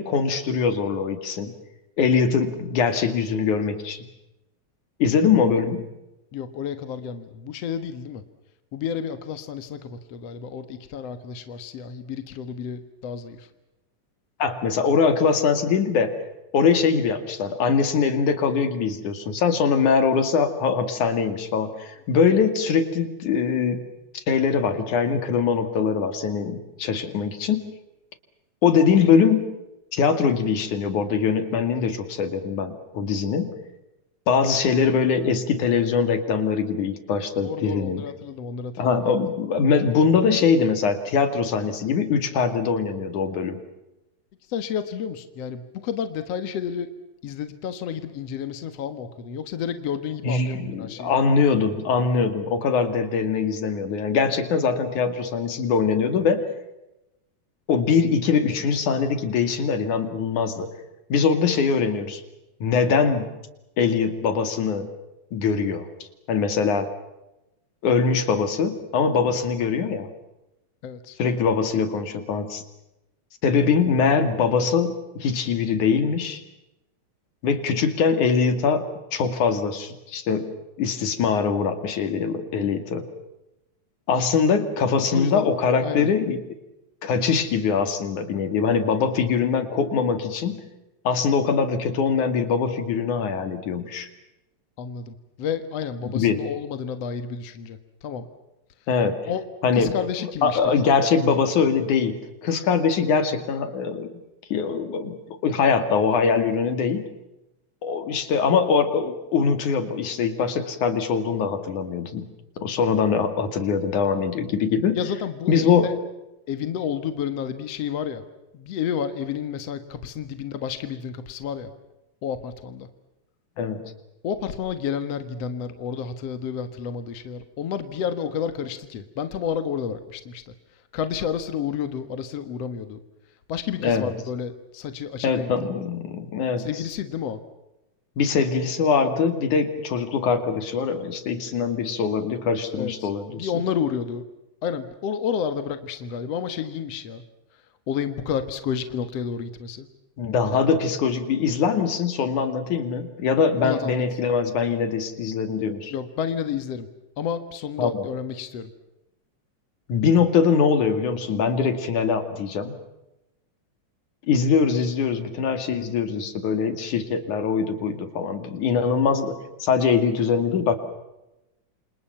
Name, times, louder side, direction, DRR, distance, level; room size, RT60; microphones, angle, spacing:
voice 1, 0.0-1.5 2.0-4.1 5.0-5.9 14.4-16.2 16.5-23.8 24.1-27.7 28.6-29.5 29.9-33.5 34.3-38.1 38.8-43.6 50.2-56.5 57.7-60.7 61.1-62.2 62.6-63.3 63.8-64.9 65.3-65.9 66.3-66.9 67.8-70.1 71.2-72.6 73.4-76.4 77.4-80.5 80.8-83.1 84.1-86.4 87.0-90.6 91.1-94.1 96.0-96.5 98.9-99.3 99.6-100.0 100.4-104.1 104.5-107.1 107.8-112.3 112.6-115.0 115.5-115.9 123.6-123.9 133.8-134.1 135.2-136.7 138.2-143.5 150.2-155.9 157.8-158.1 159.9-162.8 164.3-170.8, left 6 dB, 80° left, 9 dB, 3.7 m, -22 dB
voice 2, 6.3-8.2 8.7-13.5 19.9-20.0 37.4-39.1 44.5-46.9 47.2-51.1 69.4-69.5 70.8-71.2 82.6-82.7 85.1-85.6 85.8-86.1 94.8-98.3 99.3-99.4 99.7-100.7 114.9-116.0 116.5-118.2 118.5-121.7 122.2-122.9 124.2-130.5 130.9-133.0 133.5-135.5 136.6-137.4 142.7-144.3 144.6-147.2 147.9-149.9 153.6-154.0 155.9-156.9 157.2-158.7, left 8 dB, 60° left, 10 dB, 2.4 m, -30 dB
28.5 x 28.0 x 5.7 m, 0.94 s
omnidirectional pair, 3.5 m